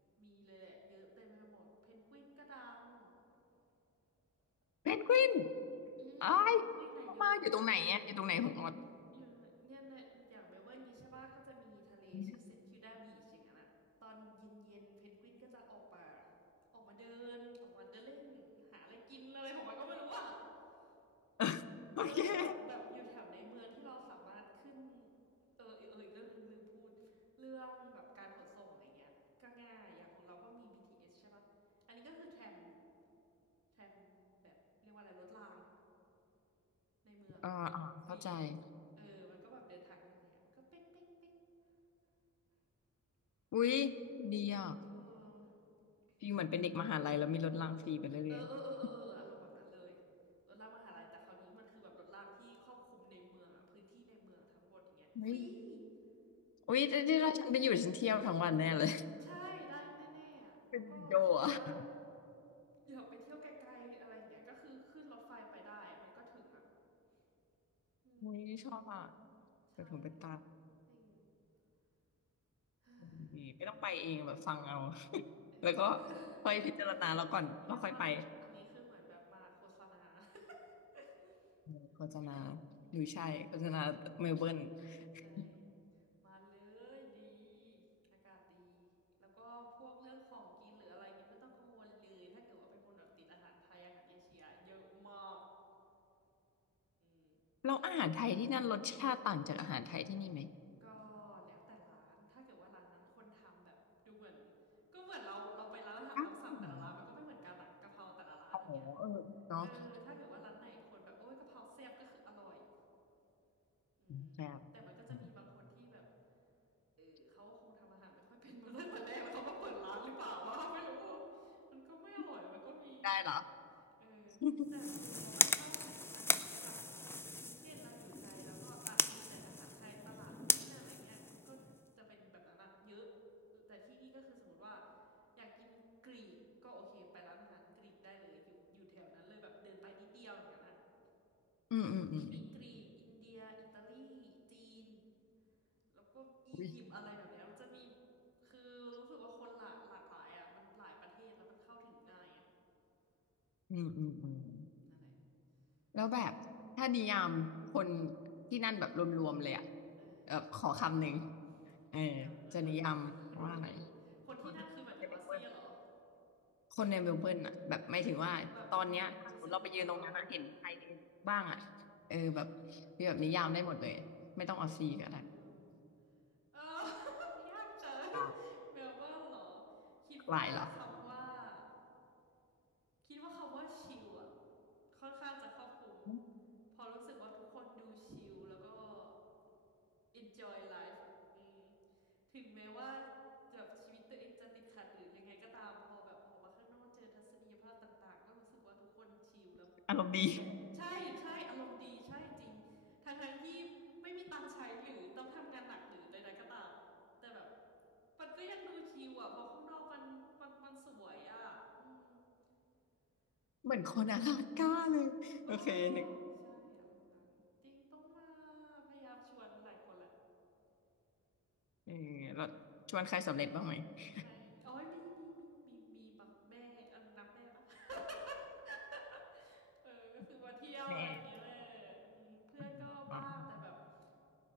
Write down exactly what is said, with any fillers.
มีเลยแหละเยอะเต็มไปหมดเพนกวินก็ดังเพนกวินอ้ายมาอยู่ตรงไหนเนี่ยอยู่ตรงไหนของออดอยู่เนี่ยเนี่ยอย่างเมลเบิร์นนี้ใช่ป่ะก็จะมีทะเลชื่อเซนต์คิวดาบีชอย่างนั้นอะตอนเย็นๆเพนกวินก็จะออกมาออกมาเดินออกมาเดินเล่นหาอะไรกินอะไรของมันก็ไม่รู้อะโอเคแบบอยู่แถวในเมืองที่เราสามารถขึ้นเออเออเรื่องลืมพูดเรื่องแบบการขนส่งอะไรเงี้ยก็ง่ายอย่างของเราก็มี บี ที เอส ใช่ป่ะอันนี้ก็คือแทนแทนแบบเรียกว่าอะไรรถรางในเมืองอ่าอ่าเข้าใจเออมันก็แบบเดินทางอย่างเงี้ยก็เป๊ะเป๊ะเป๊ะอุ้ยดีอ่ะฟีลเหมือนเป็นเด็กมหาลัยแล้วมีรถรางฟรีไปเรื่อยเออเออเออเอออารมณ์แบบนั้นเลยรถรางมหาลัยแต่คราวนี้มันคือแบบรถรางที่ครอบคลุมในเมืองพื้นที่ในเมืองทั้งหมดอย่างเงี้ยฟรีอุ้ยที่เราฉันไปอยู่ฉันเที่ยวทั้งวันแน่เลยใช่ได้แน่ๆเป็นโดอ่ะอยากไปเที่ยวไกลๆอะไรเงี้ยก็คือขึ้นรถไฟไปได้มันก็ถึงอ่ะอุ้ยชอบอ่ะไปถึงไปตามไม่ต้องไปเองแบบฟังเอาแล้วก็ค่อยพิจารณาแล้วก่อนแล้วค่อยไปอันนี้คือเหมือนแบบมาโฆษณาโฆษณาหรือใช่โฆษณาเมลเบิร์นมาเลยดีอากาศดีแล้วก็พวกเรื่องของกินหรืออะไรนี้ไม่ต้องกังวลเลยถ้าเกิดว่าเป็นคนแบบติดอาหารไทยอาหารเอเชียเยอะมากเราอาหารไทยที่นั่นรสชาติต่างจากอาหารไทยที่นี่ไหมก็แล้วแต่ร้านถ้าเกิดว่าร้านนั้นคนทำแบบดูเหมือนก็เหมือนเราเราไปร้านอาหารตามสั่งแต่ละร้านมันก็ไม่เหมือนกันอะกะเพราแต่ละร้านอย่างเงี้ยเออเนาะถ้าเกิดว่าร้านไหนคนแบบโอ้ยกะเพราแซ่บก็คืออร่อยแต่มันก็จะมีบางคนที่แบบเออเขาคงทำอาหารไม่ค่อยเป็นมาตั้งแต่แรกแล้วเขาก็เปิดร้านหรือเปล่าวะไม่รู้มันก็ไม่อร่อยมันก็มีได้เหรอเออแต่เราอยู่ไทยแล้วก็ต่างที่แต่อาหารไทยตลาดที่อะไรเงี้ยก็จะเป็นแบบนั้นเยอะแต่ที่นี่ก็คือสมมติว่าอยากกินกรีกก็โอเคไปร้านอาหารกรีกได้เลยอยู่อยู่แถวนั้นเลยแบบเดินไปนิดเดียวอย่างนั้นอืมอืมอืมมีกรีกอินเดียอิตาลีจีนแล้วก็อียิปต์อะไรแบบนี้มันจะมีคือรู้สึกว่าคนหลากหลากหลายอ่ะมันหลายประเทศแล้วมันเข้าถึงง่ายอ่ะอืมอืมอืมนั่นแหละแล้วแบบถ้านิยามคนที่นั่นแบบรวมๆเลยอ่ะเออขอคำหนึ่งเออจะนิยามว่าอะไรคนที่นั่นคือแบบในเมลเบิร์นเหรอคนในเมลเบิร์นอ่ะแบบไม่ถึงว่าตอนเนี้ยเราไปยืนตรงนั้นเห็นใครบ้างอ่ะเออแบบมีแบบนิยามได้หมดเลยไม่ต้องออสซี่ก็ได้เออยากเจอเมลเบิร์นเหรอคิดว่าคำว่าคิดว่าคำว่าชิลอ่ะค่อนข้างจะครอบคลุมพอรู้สึกว่าทุกคนดูชิลแล้วก็ enjoy life ถึงแม้ว่าแบบชีวิตตัวเองจะติดขัดหรือยังไงก็ตามพอแบบออกมาข้างนอกเจอทัศนียภาพต่างๆก็รู้สึกว่าทุกคนชิลแล้วอารมณ์ดีใช่ใช่อารมณ์ดีใช่จริงทั้งนั้นที่ไม่มีตังค์ใช้หรือต้องทำงานหนักหรือใดๆก็ตามแต่แบบมันก็ยังดูชิลอ่ะเพราะข้างนอกมันมันมันสวยอ่ะเหมือนคนอลาสก้าเลยโอเคหนึ่งจริงต้องมาพยายามชวนหลายคนแหละเออแล้วชวนใครสำเร็จบ้างไหมโอ้ยมีมีมีมีแบบแม่อันนับแม่ปะเออก็คือมาเที่ยวอะไรอย่างเงี้ยเพื่อนก็บ้างแต่แบบ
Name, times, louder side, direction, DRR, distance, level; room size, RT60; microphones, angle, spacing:
voice 1, 0.2-3.1 6.0-7.6 8.3-8.6 9.1-13.7 14.0-16.3 16.7-20.5 20.7-20.9 22.0-25.1 25.6-29.1 29.4-31.4 31.9-32.7 33.7-34.5 34.8-35.6 37.0-37.5 38.1-38.4 39.0-41.5 44.8-45.4 48.3-50.0 50.5-55.8 59.2-61.1 61.5-61.8 62.9-66.6 68.0-68.4 69.7-70.2 70.9-71.3 72.8-73.3 73.7-74.2 75.5-76.4 77.6-81.4 82.7-83.1 85.2-85.6 86.2-87.8 88.2-88.9 89.2-95.4 97.0-97.4 100.8-103.7 104.0-104.5 104.9-108.9 109.6-112.6 114.0-114.4 114.7-116.0 117.0-123.2 124.0-124.4 124.7-127.2 127.6-131.6 132.0-133.1 133.5-134.9 135.4-136.3 136.6-140.7 142.3-145.0 145.9-147.9 148.4-152.4 154.8-155.1 160.0-160.3 162.0-165.8 168.0-168.1 168.5-170.3 174.5-175.7 176.5-181.6 183.0-184.3 184.9-186.1 186.7-189.1 190.1-191.7 192.3-193.1 193.5-199.7 200.3-200.5 200.7-206.8 207.2-207.5 208.2-212.2 213.7-213.9 215.5-216.2 216.4-220.1 222.8-223.0 224.2-234.1, right 1 dB, 50° right, 1 dB, 2.1 m, -53 dB
voice 2, 4.8-5.5 6.2-6.6 7.2-8.7 12.1-12.4 21.4-21.6 22.0-22.5 37.4-38.6 43.5-44.8 46.2-48.5 55.2-55.5 56.7-59.0 60.7-61.6 68.2-69.1 69.8-70.4 73.0-75.2 75.6-76.0 76.4-78.2 81.7-82.6 82.9-85.0 85.4-85.5 97.6-100.5 106.2-106.3 106.6-106.7 108.5-109.7 114.1-114.6 115.1-115.2 123.0-123.4 124.4-124.7 141.7-142.4 146.6-146.7 153.7-154.6 155.9-156.3 156.8-158.2 158.5-159.6 160.3-161.3 161.9-163.7 165.3-165.4 166.7-169.2 169.4-171.0 171.2-171.7 172.1-174.0 174.4-175.2 178.1-178.3 180.3-180.7 186.1-186.2 199.9-200.4 213.6-216.0 221.9-222.5 222.9-224.2 230.9-231.2 232.6-232.7 233.1-233.2, left 8 dB, 70° left, 14 dB, 0.5 m, -37 dB
sound 1, 124.6-131.9, left 2 dB, 10° left, 0.3 m, -39 dB
16.0 x 10.0 x 4.8 m, 2.9 s
cardioid pair, 70°, 31 cm